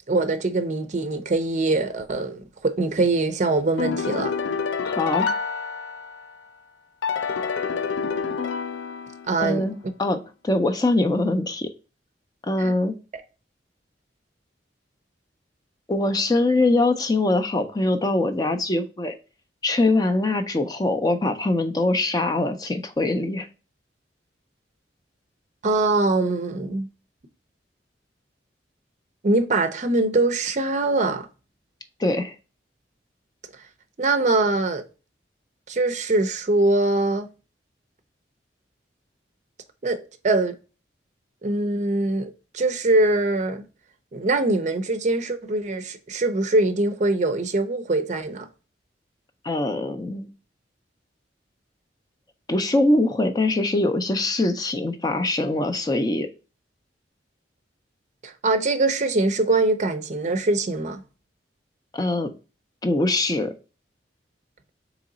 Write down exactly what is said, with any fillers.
我的这个谜底，你可以呃，回你可以向我问问题了。好。啊、嗯，哦，对，我向你问问题。嗯，我生日邀请我的好朋友到我家聚会，吹完蜡烛后，我把他们都杀了，请推理。嗯，你把他们都杀了，对。那么就是说，那呃嗯，就是那你们之间是不是是是不是一定会有一些误会在呢？嗯，不是误会，但是是有一些事情发生了，所以啊，这个事情是关于感情的事情吗？呃，不是。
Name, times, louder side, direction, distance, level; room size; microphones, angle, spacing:
voice 1, 0.1-4.3 9.3-9.7 12.6-12.7 25.6-26.9 29.2-31.3 34.0-34.8 35.7-37.3 39.8-40.0 40.2-40.5 41.4-43.6 44.1-48.5 58.2-61.0, right 2 dB, 40° right, 0.5 m, -23 dB
sound 1, 3.8-6.4 7.0-9.5, left 5 dB, 85° left, 0.4 m, -28 dB
voice 2, 4.8-5.3 9.4-10.2 10.4-11.7 12.4-12.9 15.9-19.1 19.6-23.5 32.0-32.4 49.4-50.3 52.5-56.3 61.9-62.3 62.8-63.5, left 2 dB, 20° left, 0.4 m, -23 dB
3.8 x 3.0 x 3.8 m
head